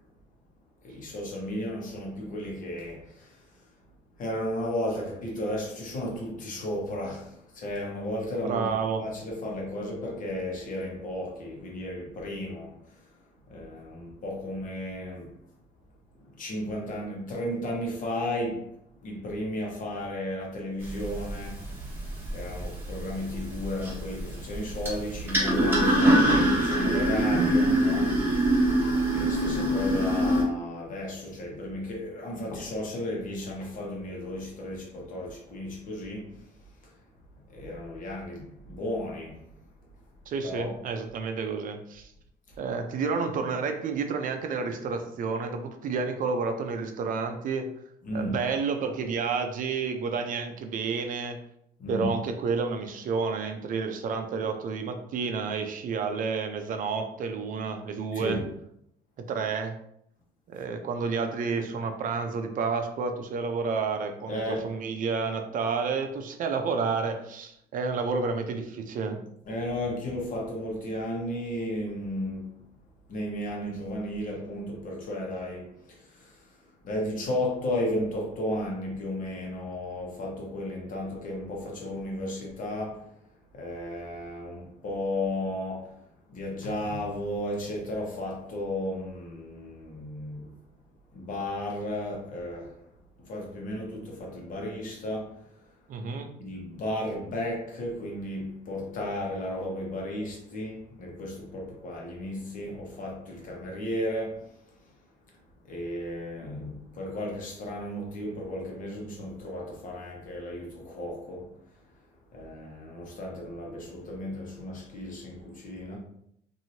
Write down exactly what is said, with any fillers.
I social media non sono più quelli che erano una volta, capito? Adesso ci sono tutti sopra. Cioè, una volta era Bravo. facile fare le cose perché si era in pochi, quindi eri il primo. Eh, un po' come cinquanta anni, trenta anni fa i, i primi a fare la televisione, erano programmi tivù, erano quelli che facevano i soldi, cinema, no? E stessa cosa adesso, cioè i primi che hanno fatto i social dieci anni fa, duemiladodici, tredici, quattordici, quindici, così, erano gli anni buoni. Sì, però... sì, è esattamente così. Eh, ti dirò, non tornerei più indietro neanche nella ristorazione. Dopo tutti gli anni che ho lavorato nei ristoranti, eh, mm. bello perché viaggi, guadagni anche bene, però mm. anche quella è una missione. Entri al ristorante alle otto di mattina, esci alle mezzanotte, l'una, le due, sì. le tre. Eh, quando gli altri sono a pranzo di Pasqua, tu sei a lavorare, quando eh. tua famiglia a Natale, tu sei a lavorare. È un lavoro veramente difficile. Eh, no, anch'io l'ho fatto molti anni, mh, nei miei anni giovanili, appunto, per cioè dai, dai diciotto ai ventotto anni più o meno. Ho fatto quello intanto che un po' facevo l'università, eh, un po' viaggiavo, eccetera. Ho fatto mh, bar, eh, ho fatto più o meno tutto, ho fatto il barista. Mm-hmm. Il bar back, quindi portare la roba ai baristi, e questo proprio qua agli inizi. Ho fatto il cameriere e per qualche strano motivo per qualche mese mi sono trovato a fare anche l'aiuto cuoco, eh, nonostante non abbia assolutamente nessuna skills in cucina.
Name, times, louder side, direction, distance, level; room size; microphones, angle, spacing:
voice 1, 0.8-3.5 4.2-8.7 9.0-13.1 13.5-15.3 16.2-18.7 19.0-21.7 22.3-28.2 29.1-36.4 37.5-39.4 40.4-40.8 48.0-48.4 51.8-52.1 58.1-58.4 64.3-64.7 69.5-72.6 73.1-76.5 76.8-83.1 83.5-86.0 86.3-90.6 91.1-92.8 93.2-95.4 96.4-104.5 105.6-111.5 112.3-116.0, left 1 dB, 50° left, 1.1 m, -34 dB
voice 2, 8.4-9.0 40.3-42.1 42.6-47.7 48.1-51.4 51.9-58.4 59.3-59.8 60.5-64.4 64.6-69.2 95.9-96.3, right 5 dB, 55° right, 0.5 m, -30 dB
sound 1, 20.8-30.4, right 1 dB, 15° right, 1.2 m, -25 dB
2.9 x 2.7 x 2.8 m
cardioid pair, 110°, 17 cm